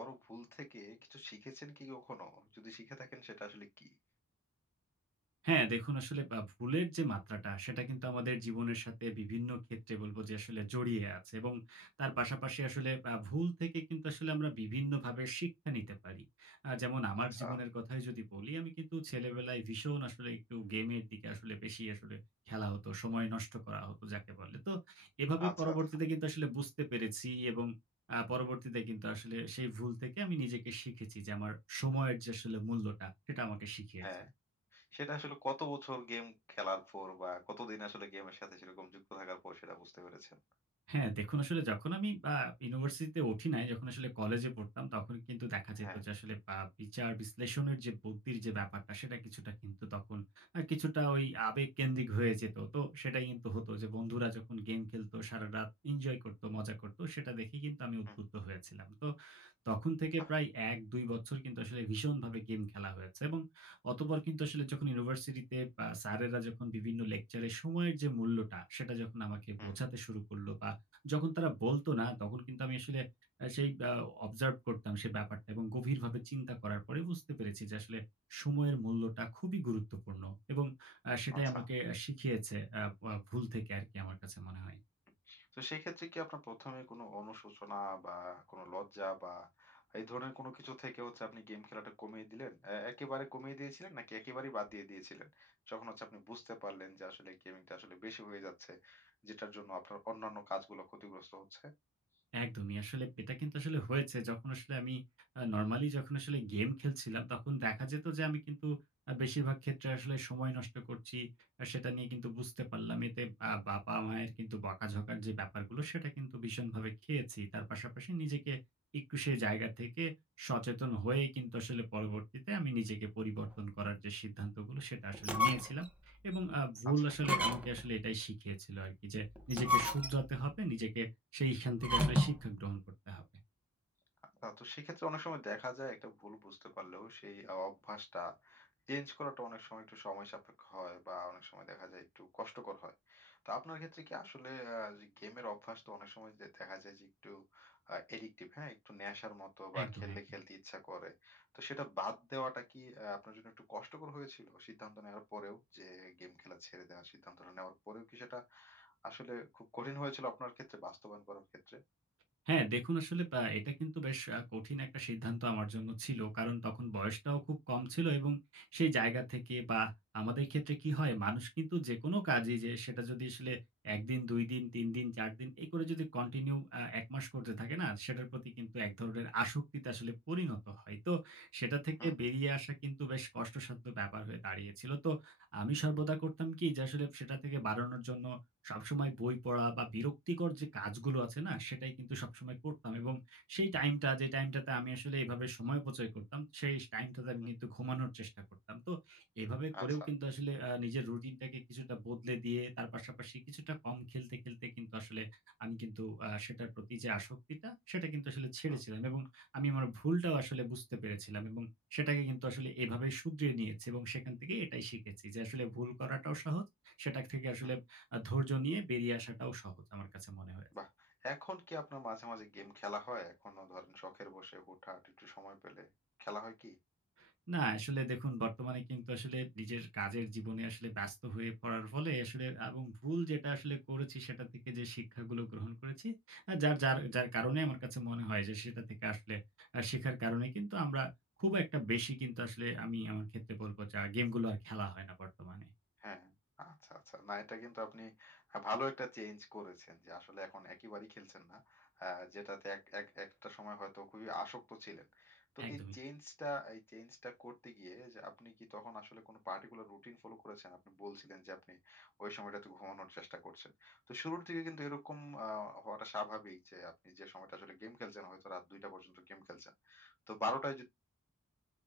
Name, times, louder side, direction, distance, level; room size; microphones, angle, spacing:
voice 1, 0.0-3.9 17.4-17.6 25.4-25.8 34.0-34.3 34.7-40.4 45.8-46.0 58.1-58.2 60.2-60.3 69.6-69.8 81.3-81.7 85.3-101.7 134.4-161.8 182.0-182.1 197.4-197.5 199.7-200.0 208.7-208.8 220.7-225.9 226.2-226.8 246.0-246.3 246.6-270.9, left 1 dB, 10° left, 0.8 m, -46 dB
voice 2, 5.4-22.2 22.5-27.7 28.1-34.0 40.9-70.7 71.0-73.0 73.4-78.0 78.3-84.8 102.3-105.0 105.4-108.8 109.1-111.3 111.6-118.6 118.9-120.1 120.4-131.1 131.3-132.8 133.1-133.2 149.7-150.2 162.5-173.6 173.8-188.4 188.6-198.3 198.7-205.3 205.6-207.3 207.6-220.6 227.2-241.1 241.4-245.6 255.6-255.9, right 2 dB, 60° right, 0.7 m, -38 dB
sound 1, 125.1-125.9 126.3-126.4 127.2-127.9 129.4-130.4 131.8-132.5, left 2 dB, 5° right, 0.3 m, -33 dB
3.6 x 3.5 x 2.4 m
head